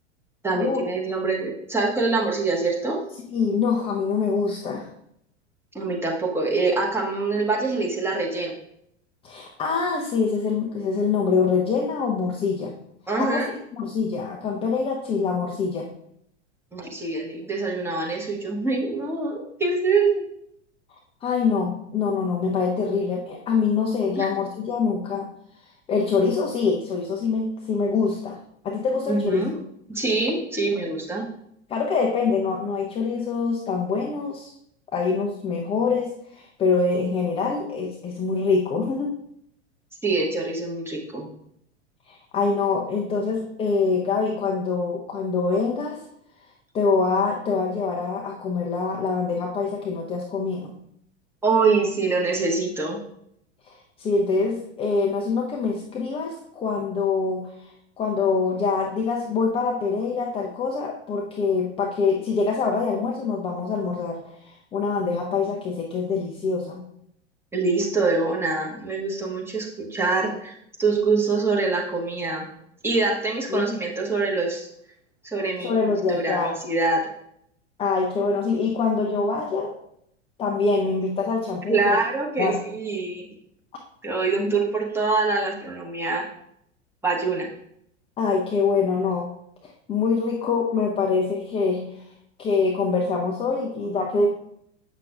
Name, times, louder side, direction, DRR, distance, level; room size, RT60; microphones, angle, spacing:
voice 1, 0.4-3.0 5.7-8.5 13.1-13.5 16.7-20.1 24.2-24.3 29.1-29.5 29.9-31.3 40.0-41.3 51.4-53.0 67.5-72.5 72.8-74.7 75.2-75.7 76.1-77.0 81.7-83.3 84.0-86.3 87.0-87.5, right 3 dB, 5° right, -2 dB, 1.1 m, -24 dB
voice 2, 3.3-4.9 9.2-12.7 13.2-13.4 13.7-15.9 21.2-25.3 25.9-28.4 28.6-29.4 31.7-34.5 34.9-39.1 42.1-46.0 46.7-50.7 53.6-66.8 73.5-73.7 75.6-76.5 77.8-79.7 80.4-82.0 82.4-82.5 84.5-84.6 88.2-89.3 89.9-92.0 92.4-94.3, left 4 dB, 15° left, 0 dB, 0.5 m, -25 dB
7.6 x 5.9 x 2.4 m, 0.73 s
figure-of-eight pair, 90°, 36 cm